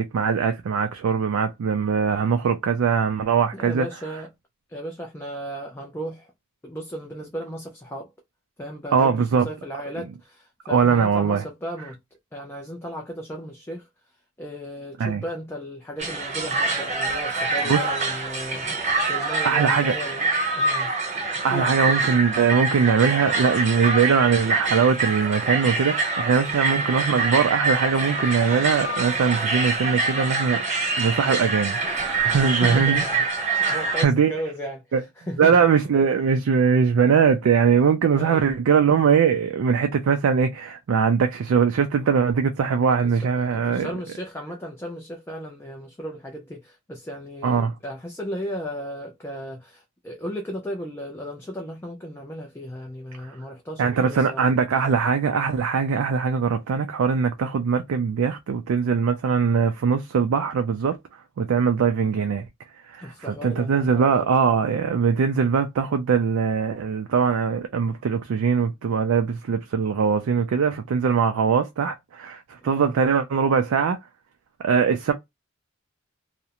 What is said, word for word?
معاك اكل معاك شرب معاك م- هنخرج كذا هنروح يا كذا. باشا، يا باشا احنا هنروح. بص، أنا بالنسبة لي مصيف صحاب، فاهم؟ اه بحبش مصايف بالظبط. العائلات. ولا فاحنا انا هنطلع والله. مصيف بقى موت، يعني عايزين طلعة كده شرم الشيخ. اه تشوف اي. بقى انت الحاجات اللي موجودة هناك بقى، اللي هي السفاري بقى بص، وال... والمية بقى احلى اللي هي حاجه ال... اه احلى قول. حاجه ممكن ممكن نعملها، لا بعيدا عن حلاوه المكان وكده، احنا مثلا ممكن واحنا كبار احلى حاجه ممكن نعملها مثلا في سن سن كده ان احنا نصاحب اجانب. فاهمني؟ هو انت عايز دي تتجوز يعني؟ لا لا مش مش مش بنات، يعني ممكن نصاحب اه. الرجاله اللي هم ايه من حته مثلا ايه، ما عندكش شغل. شفت انت لما تيجي تصاحب واحد مش ش- شرم عارف. الشيخ عامة، شرم الشيخ فعلا هي مشهورة بالحاجات دي. بس يعني اه أحس اللي هي ك قول لي كده. طيب ال- الأنشطة اللي احنا ممكن نعملها فيها، يعني ما, ما رحتهاش يعني قبل انت كده مثلا الصراحة. عندك احلى حاجه احلى حاجه احلى حاجه جربتها لك حوار انك تاخد مركب يخت وتنزل مثلا في نص البحر بالظبط وتعمل دايفنج هناك. نفسي فانت أجرب يا بتنزل نهار بقى أبيض. اه بتنزل بقى بتاخد ال... ال- طبعا انبوبة الاكسجين وبتبقى لابس لبس الغواصين وكده، فبتنزل مع غواص تحت، بتفضل تقريبا ربع ساعة. آه، السمك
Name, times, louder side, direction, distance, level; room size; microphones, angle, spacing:
voice 1, 0.0-3.9 8.9-9.5 10.7-11.4 15.0-15.2 17.7-17.8 19.4-19.9 21.4-30.6 31.0-33.0 34.0-34.3 34.9-35.0 35.4-43.9 47.4-47.7 53.8-61.0 61.4-62.5 62.9-74.0 74.6-75.1, right 6 dB, 85° right, 0.4 m, -21 dB
voice 2, 3.5-4.3 4.7-6.3 6.6-8.1 8.6-12.0 12.3-13.9 14.4-20.9 21.5-22.0 32.4-33.3 33.6-35.7 38.2-38.4 43.0-43.2 43.5-54.5 63.0-64.3 72.6-72.9, equal, 10° left, 0.4 m, -35 dB
sound 1, 16.0-34.1, right 3 dB, 35° right, 0.7 m, -25 dB
2.4 x 2.0 x 2.7 m
head